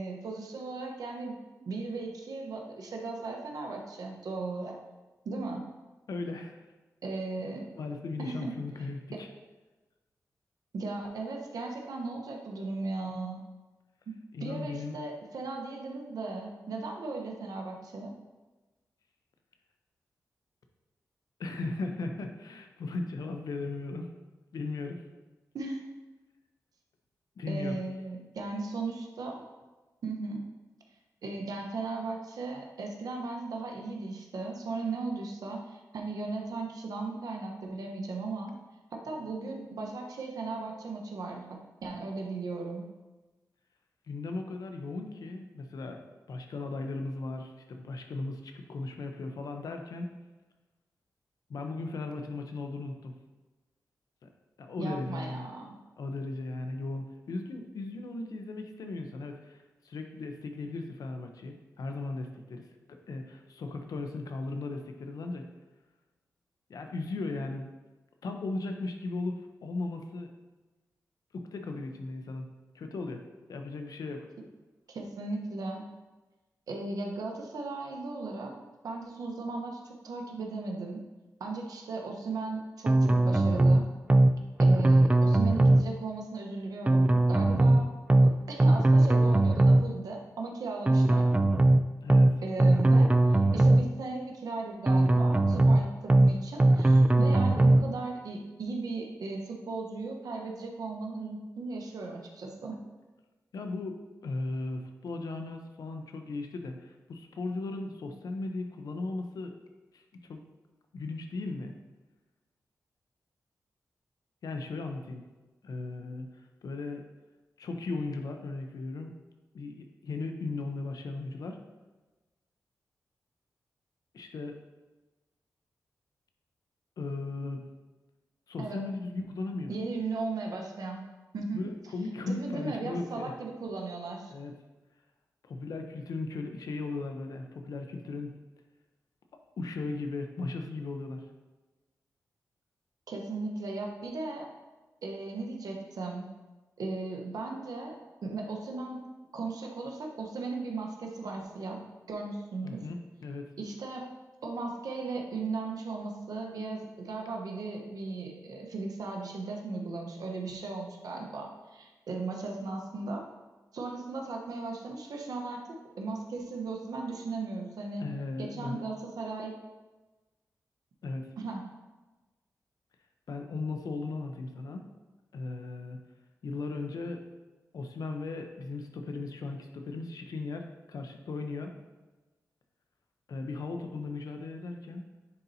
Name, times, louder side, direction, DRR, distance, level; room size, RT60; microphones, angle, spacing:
voice 1, 0.0-4.8 5.2-5.7 7.0-7.6 8.2-8.5 9.1-9.2 10.7-13.4 14.1-14.2 14.4-18.1 25.5-25.8 27.5-29.4 30.0-30.4 31.2-38.5 38.9-42.9 54.8-55.7 74.9-75.8 76.7-78.5 78.8-81.0 81.4-83.9 84.6-87.9 88.2-91.3 92.4-102.8 128.6-128.8 129.7-131.0 131.3-131.7 132.3-134.3 143.1-144.5 145.0-146.3 146.8-149.0 149.3-152.8 153.6-154.1 154.4-163.3 163.7-168.0 168.4-169.5 171.4-171.7, right 3 dB, 80° right, 1 dB, 0.9 m, -37 dB
voice 2, 6.1-6.6 7.7-9.3 14.3-15.0 21.4-24.1 24.5-25.0 27.4-27.8 44.1-46.0 46.3-50.1 51.5-53.1 54.2-54.3 54.6-55.5 56.0-65.4 66.7-67.7 68.2-70.3 71.3-72.5 72.7-73.2 73.5-74.3 87.8-87.9 92.0-92.3 103.5-109.5 109.9-110.0 110.3-110.4 110.9-111.7 114.4-115.2 115.6-116.3 116.6-117.0 117.6-119.1 119.5-121.6 124.1-124.6 127.0-127.7 128.5-129.8 131.5-133.3 134.3-134.5 135.4-138.3 139.6-141.2 152.6-153.5 168.0-168.8 171.0-171.3 173.3-174.9 175.3-176.0 176.4-177.2 177.7-181.8 183.3-185.1, left 3 dB, 80° left, 5 dB, 0.7 m, -37 dB
sound 1, 82.9-83.8 84.1-84.3 84.6-85.8 86.9-87.8 88.1-88.3 88.6-89.8 90.9-91.8 92.1-92.3 92.6-93.8 94.9-95.8 96.1-96.3 96.6-97.8, right 2 dB, 20° right, 0.4 m, -20 dB
9.7 x 4.0 x 2.7 m, 1.2 s
cardioid pair, 60°, 6 cm